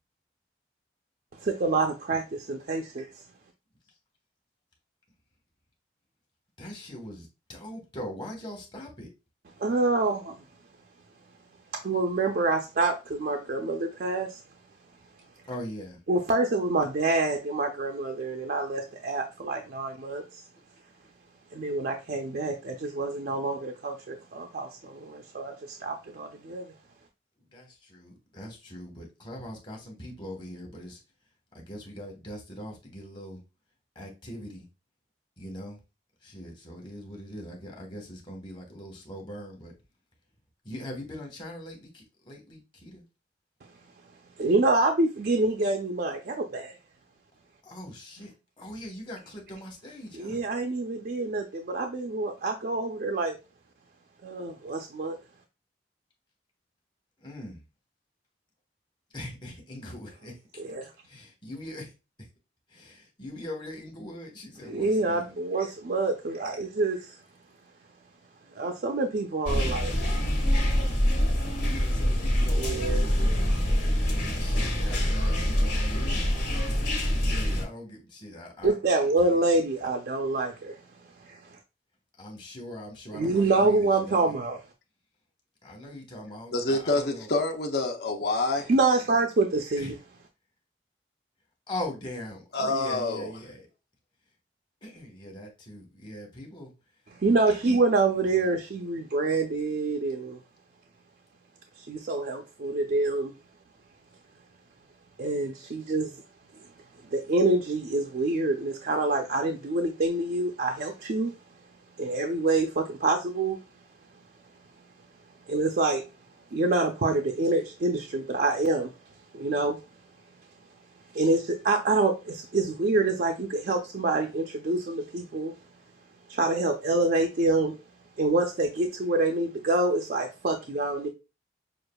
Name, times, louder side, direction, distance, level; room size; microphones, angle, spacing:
voice 1, 1.4-3.1 9.6-10.4 11.8-14.4 16.1-20.4 21.5-26.7 44.4-46.8 50.1-53.4 54.2-55.2 60.6-60.9 64.7-67.1 68.6-69.9 72.6-73.0 78.6-80.8 81.2-81.4 83.1-84.6 88.7-90.0 97.1-100.4 101.9-103.3 105.2-106.1 107.1-111.3 112.0-113.6 115.5-116.0 116.5-118.9 119.3-119.8 121.1-125.5 126.3-127.8 128.2-131.1, right 2 dB, 55° right, 0.4 m, -26 dB
voice 2, 6.6-9.1 15.5-16.0 27.5-31.0 31.5-33.4 33.9-34.7 35.4-35.8 36.2-39.7 40.6-43.0 47.6-48.3 48.6-50.4 57.2-57.6 59.1-60.3 61.1-61.9 62.7-65.3 71.7-72.8 74.4-76.2 77.3-78.7 79.2-79.3 82.2-84.4 85.6-87.3 89.7-89.9 91.7-93.7 94.8-96.7 97.4-97.6 98.3-98.5, left 1 dB, 25° left, 1.1 m, -41 dB
sound 1, 69.5-77.6, equal, 90° left, 1.6 m, -25 dB
voice 3, 86.5-88.7 92.5-93.4, left 2 dB, 60° left, 0.7 m, -27 dB
6.4 x 2.4 x 2.2 m
head